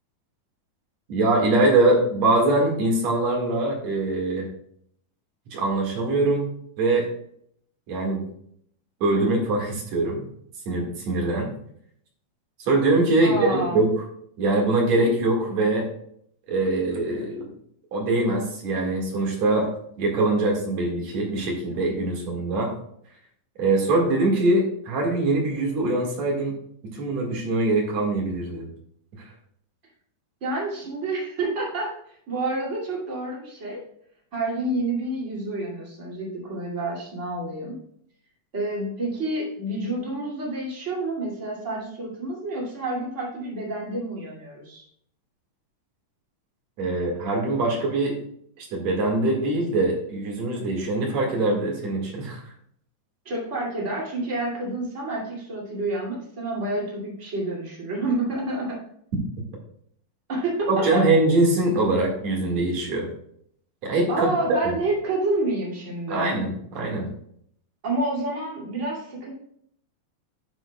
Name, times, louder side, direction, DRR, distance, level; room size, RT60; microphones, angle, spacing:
voice 1, 1.1-4.5 5.5-6.5 6.8-7.0 7.9-8.2 9.0-10.2 10.7-11.5 12.6-13.9 14.4-15.9 16.5-17.5 17.9-19.7 20.0-22.7 23.6-26.5 26.9-28.7 46.8-48.2 48.6-52.4 60.7-63.1 63.8-64.6 66.1-67.1, right 2 dB, 55° right, -1 dB, 2.8 m, -23 dB
voice 2, 13.2-13.8 30.4-33.8 34.3-37.8 38.5-44.8 53.2-58.8 60.3-61.0 64.1-66.3 67.8-69.3, right 2 dB, 25° right, -4 dB, 2.2 m, -29 dB
11.5 x 7.7 x 2.3 m, 0.67 s
omnidirectional pair, 4.1 m